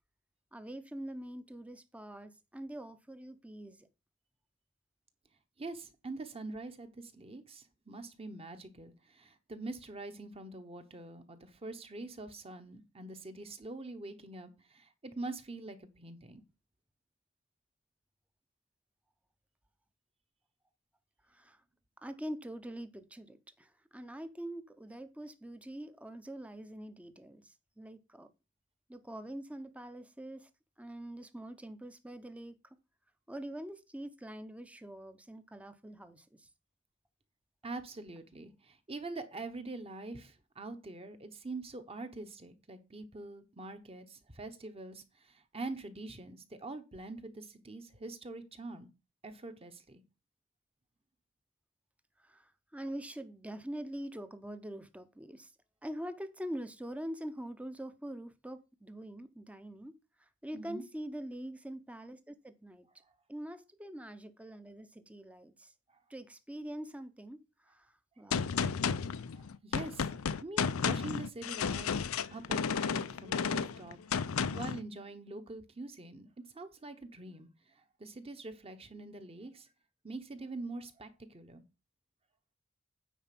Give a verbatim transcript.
away from the main tourist spots, and they offer you peace. Yes, and the sunrise at these lakes must be magical. The mist rising from the water, or the first rays of sun, and the city slowly waking up, it must feel like a painting. I can totally picture it. And I think Udaipur's beauty also lies in its details, like uh, the carvings on the palaces and the small temples by the lake, or even the streets lined with shops and colorful houses. Absolutely. Even the everyday life out there, it seems so artistic, like people, markets, festivals, and traditions. They all blend with the city's historic charm effortlessly. And we should definitely talk about the rooftop views. I heard that some restaurants and hotels offer rooftop doing dining where you can Mhm. see the lakes and palaces at night. It must be magical under the city lights. To experience something, wow. Yes, I mean, watching the city light up at night from the rooftop while enjoying local cuisine, it sounds like a dream. The city's reflection in the lakes makes it even more spectacular.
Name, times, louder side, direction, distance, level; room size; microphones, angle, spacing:
voice 1, 0.5-3.9 21.3-21.6 22.0-28.3 28.9-30.5 30.8-32.8 33.3-36.5 52.2-55.5 55.8-62.9 63.3-65.7 66.1-68.5, right 1 dB, 5° right, 0.7 m, -44 dB
voice 2, 5.6-16.4 37.6-48.9 49.2-50.0 60.5-60.8 69.3-70.2 70.4-72.0 72.3-74.0 74.5-76.3 76.5-77.5 78.0-79.7 80.0-81.6, right 2 dB, 30° right, 1.1 m, -44 dB
Gunshot gunfire, 68.3-74.8, left 6 dB, 80° left, 0.5 m, -33 dB
9.4 x 4.4 x 5.9 m
head